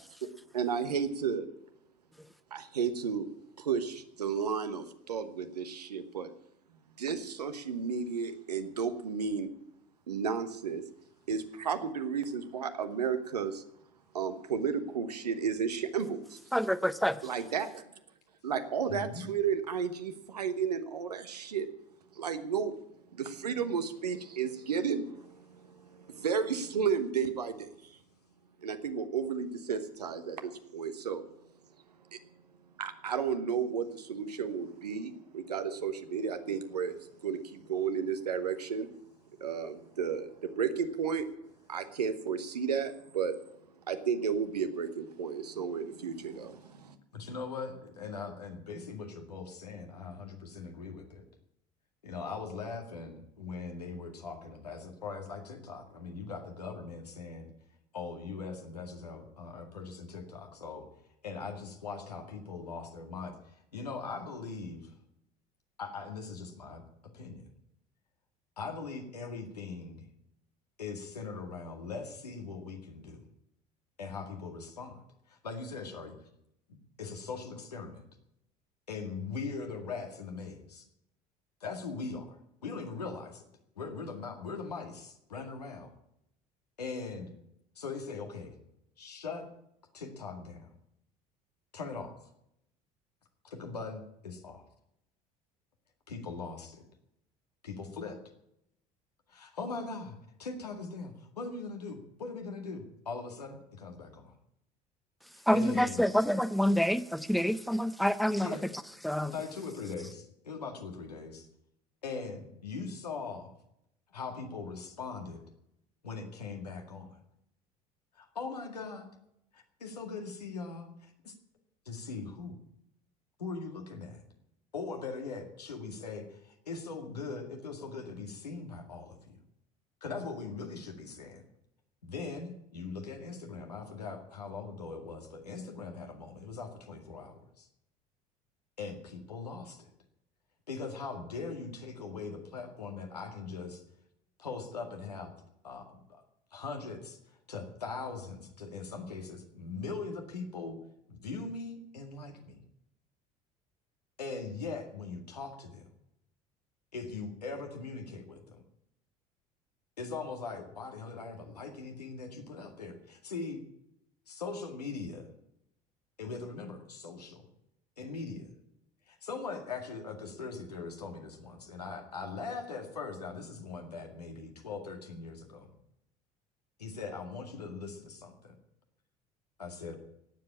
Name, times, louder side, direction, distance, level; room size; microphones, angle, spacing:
voice 1, 0.5-1.5 2.5-3.3 3.6-6.3 7.0-9.5 10.1-10.8 11.3-13.6 14.1-16.4 17.2-17.8 18.4-21.7 22.1-22.8 23.1-27.7 28.6-31.2 32.1-32.2 32.8-38.9 39.4-41.3 41.7-43.4 43.9-46.9, right 6 dB, 85° right, 1.2 m, -33 dB
voice 2, 16.5-17.2 105.5-108.6 109.0-109.3, equal, ahead, 0.9 m, -27 dB
voice 3, 18.9-19.3 47.1-51.2 52.0-57.5 57.9-60.9 61.2-63.4 63.7-64.9 65.8-66.8 67.1-67.5 68.6-70.1 70.8-73.2 74.0-75.0 75.3-76.1 76.7-78.0 78.9-80.9 81.6-82.4 82.6-83.4 83.8-85.9 86.8-87.3 87.8-88.5 89.0-89.5 89.9-90.7 91.7-92.2 93.4-94.7 96.1-96.8 97.6-98.2 99.3-104.4 105.3-106.1 108.4-108.7 109.3-111.5 112.0-113.5 114.1-115.4 116.0-117.2 118.2-119.1 119.5-121.3 121.9-122.6 123.4-124.2 124.7-129.4 130.0-131.5 132.0-137.7 138.8-139.9 140.7-143.8 144.4-145.3 145.6-146.2 146.5-147.2 147.5-150.8 151.1-152.6 154.2-155.8 156.9-158.6 160.0-163.6 164.3-165.3 166.2-167.5 168.0-168.5 169.1-175.7 176.8-178.6 179.6-179.9, left 4 dB, 90° left, 2.1 m, -41 dB
18.0 x 7.6 x 8.6 m
hypercardioid pair, 65°, 20 cm